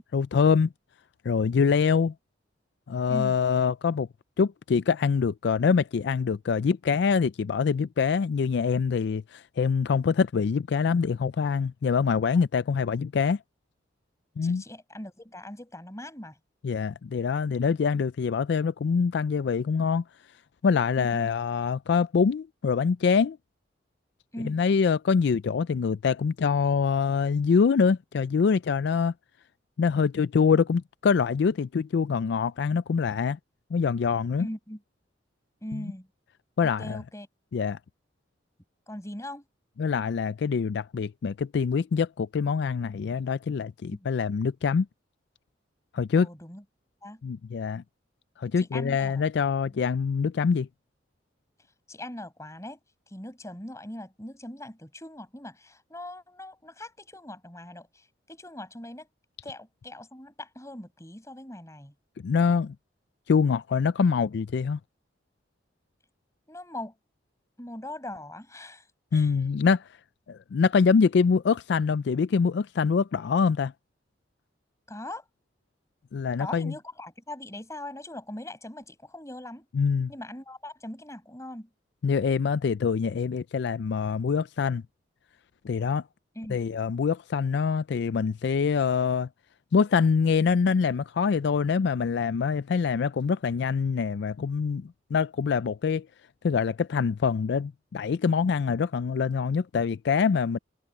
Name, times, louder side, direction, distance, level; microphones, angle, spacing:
voice 1, 0.1-0.7 1.2-2.1 2.9-4.1 4.4-13.4 14.4-14.6 16.6-20.0 20.6-23.4 24.4-29.1 29.8-33.4 33.7-34.5 35.7-35.8 36.6-37.0 37.5-37.8 39.8-44.9 45.9-46.3 47.2-47.8 48.4-50.7 62.2-62.7 63.3-64.8 69.1-69.9 70.3-73.7 76.1-76.7 79.7-80.1 82.0-84.8 85.6-86.0 86.5-89.3 89.7-96.1 96.4-100.6, left 5 dB, 65° left, 0.4 m, -25 dB
voice 2, 14.4-16.4 21.0-21.3 24.3-24.6 34.4-34.8 35.6-36.1 36.6-37.3 38.9-39.4 43.9-44.1 46.1-46.6 47.0-47.2 48.6-49.2 49.6-49.8 51.9-52.8 53.1-59.1 59.4-61.9 66.5-66.9 67.6-68.9 69.1-69.3 74.9-75.2 76.4-79.7 80.1-81.7 86.4-86.6, left 1 dB, 15° left, 5.7 m, -40 dB
head